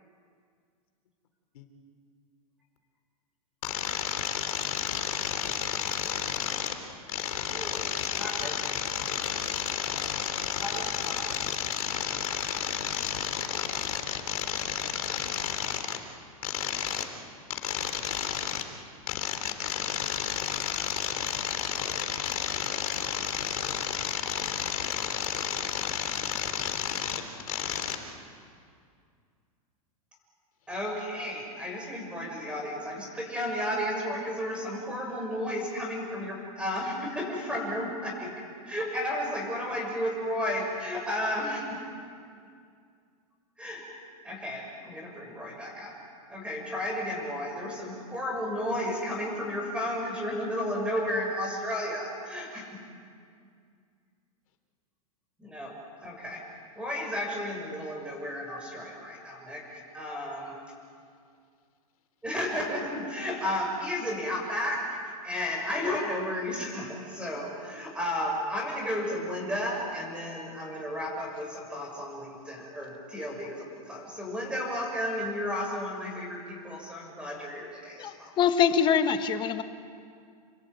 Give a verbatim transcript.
Okay, I just moved Roy to the audience. I just put you on the audience, Roy, because there was some horrible noise coming from your uh, from your mic, and I was like, "What do I do with Roy?" Um, okay, I'm gonna bring Roy back up. Okay, try it again, Roy. There was some horrible noise coming from your phone because you're in the middle of nowhere in Australia. No. Okay. Roy is actually in the middle of nowhere in Australia right now, Nick. Um, um, he is in the outback, and I don't know where he's at. So um, I'm going to go to Linda, and then I'm going to wrap up with some thoughts on LinkedIn, or T L D a couple of times. So Linda, welcome, and you're also one of my favorite people, so I'm glad you're here today as well. Well, thank you very much. You're one of my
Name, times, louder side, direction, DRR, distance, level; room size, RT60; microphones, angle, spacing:
voice 1, 3.6-6.7 7.1-16.0 16.4-17.0 17.5-18.6 19.1-27.2 27.5-28.0, left 9 dB, 70° left, 7 dB, 3.6 m, -31 dB
voice 2, 8.2-8.5 10.6-11.1 30.7-38.3 38.6-41.8 43.6-43.8 44.2-45.9 46.3-52.7 55.4-55.7 56.0-56.4 56.7-60.5 62.2-78.3, left 1 dB, 5° right, -1 dB, 6.7 m, -33 dB
voice 3, 78.0-79.6, left 7 dB, 25° left, 9 dB, 1.5 m, -24 dB
29.5 x 21.0 x 9.5 m, 2.3 s
supercardioid pair, 150°, 19 cm